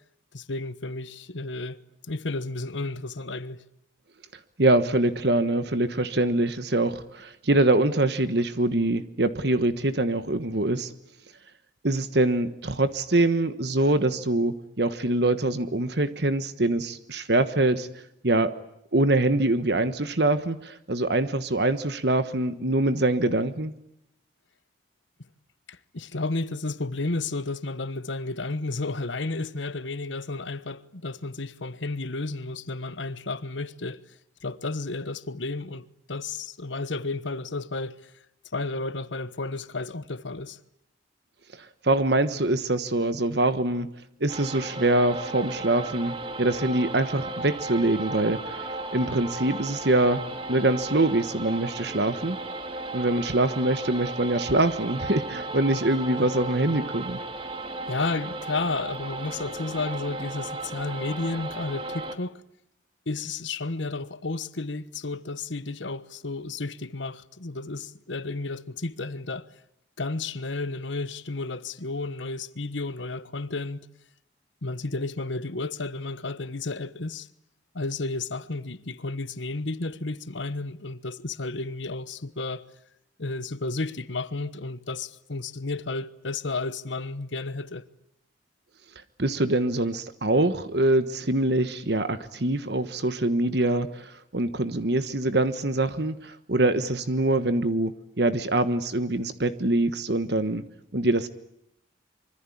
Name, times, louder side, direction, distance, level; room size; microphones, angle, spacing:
voice 1, 0.3-1.8 2.1-3.6 25.7-34.0 34.4-38.1 38.5-40.6 55.7-55.8 57.9-62.3 63.1-69.5 70.0-73.9 74.6-77.3 77.7-82.6 83.2-87.8, left 3 dB, 75° left, 1.3 m, -32 dB
voice 2, 4.6-10.9 11.8-17.9 18.2-18.5 18.9-23.7 41.8-43.9 44.2-50.2 50.5-52.4 52.9-57.2 89.2-100.6 100.9-101.3, right 2 dB, 60° right, 1.4 m, -24 dB
sound 1, 44.3-62.2, right 2 dB, 30° right, 2.2 m, -35 dB
25.5 x 24.5 x 8.7 m
head